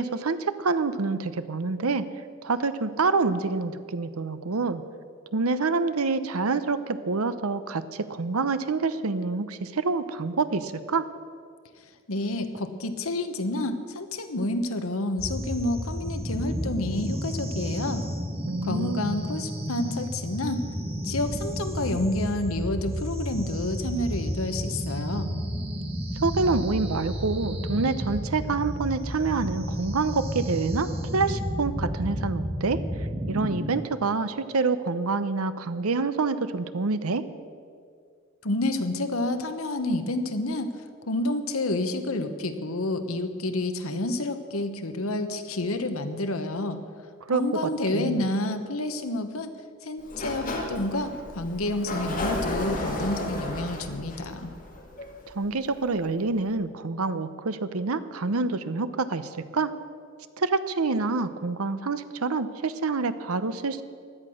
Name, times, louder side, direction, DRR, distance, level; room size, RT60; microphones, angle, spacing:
voice 1, 0.0-2.0 2.4-4.8 5.3-11.1 18.5-19.2 26.2-37.2 47.3-47.4 47.9-48.2 55.3-59.7 60.4-63.8, right 4 dB, 90° right, 13 dB, 0.8 m, -27 dB
voice 2, 12.1-18.0 18.6-20.6 21.0-25.3 38.4-46.8 47.3-49.5 49.8-54.5, left 2 dB, 80° left, 8 dB, 1.2 m, -29 dB
sound 1, 15.2-33.7, equal, 25° right, 1.6 m, -32 dB
Sliding door, 50.0-55.7, left 1 dB, 40° left, 2.3 m, -33 dB
16.5 x 11.5 x 6.4 m, 2.2 s
head